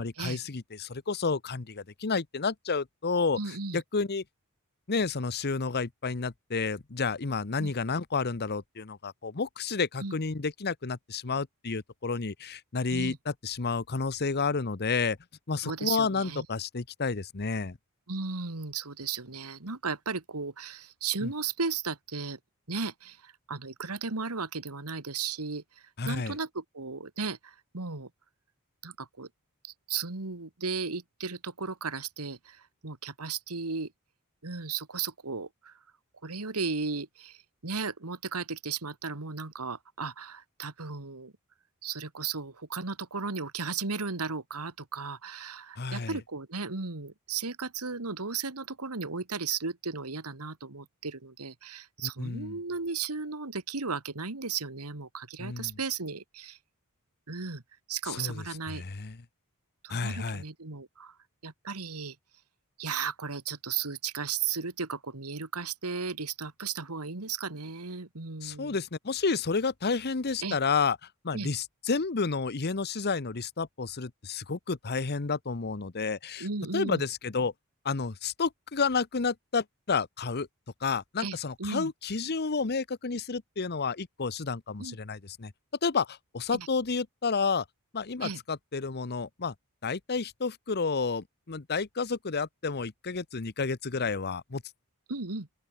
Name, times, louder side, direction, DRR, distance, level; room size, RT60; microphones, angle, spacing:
voice 1, 0.0-3.4 3.7-4.2 4.9-15.2 15.5-17.8 21.2-21.3 26.0-26.4 45.8-46.2 52.0-52.5 55.4-55.8 58.1-58.4 58.7-59.2 59.9-60.4 68.4-71.0 71.2-76.5 76.7-77.5 77.8-80.5 80.8-85.5 85.8-87.6 87.9-89.5 89.8-94.6, left 4 dB, 50° left, 0.9 m, -30 dB
voice 2, 3.4-3.8 7.6-7.7 10.0-10.2 12.9-13.2 15.6-16.5 18.1-22.4 22.7-28.1 28.8-29.3 29.6-33.9 34.4-35.8 36.2-41.3 41.8-56.6 57.3-57.6 57.9-58.8 59.8-61.2 61.4-62.2 62.8-68.8 70.4-70.6 71.3-71.5 76.4-77.0 81.2-81.9 84.8-85.0 86.5-86.7 88.2-88.4 95.1-95.5, right 5 dB, 90° right, 2.0 m, -35 dB
open air
head